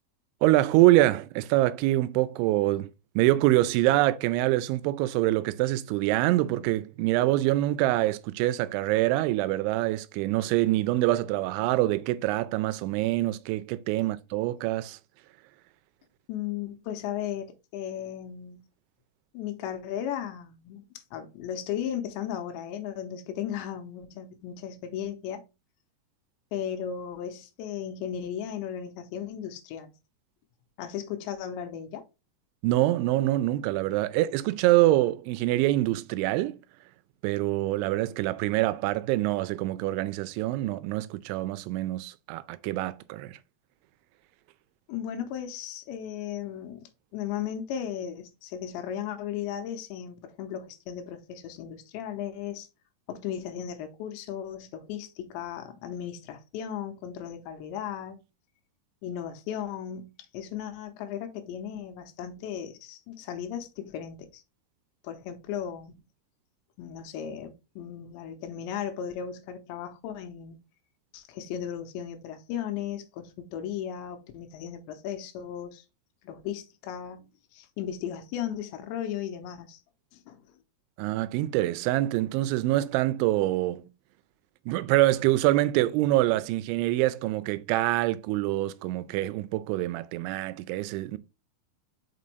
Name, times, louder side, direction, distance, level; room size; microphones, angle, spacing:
voice 1, 0.4-2.9 3.2-15.0 32.6-36.6 37.2-43.4 81.0-83.9 84.7-91.2, right 16 dB, 90° right, 3.0 m, -25 dB
voice 2, 16.3-18.6 19.3-20.8 21.1-25.4 26.5-29.9 30.8-32.0 44.9-52.7 53.1-58.2 59.0-64.4 65.0-65.9 66.8-70.6 71.1-75.8 76.2-79.8 80.1-80.4, left 9 dB, 85° left, 3.0 m, -36 dB
6.0 x 5.4 x 3.1 m
omnidirectional pair, 5.2 m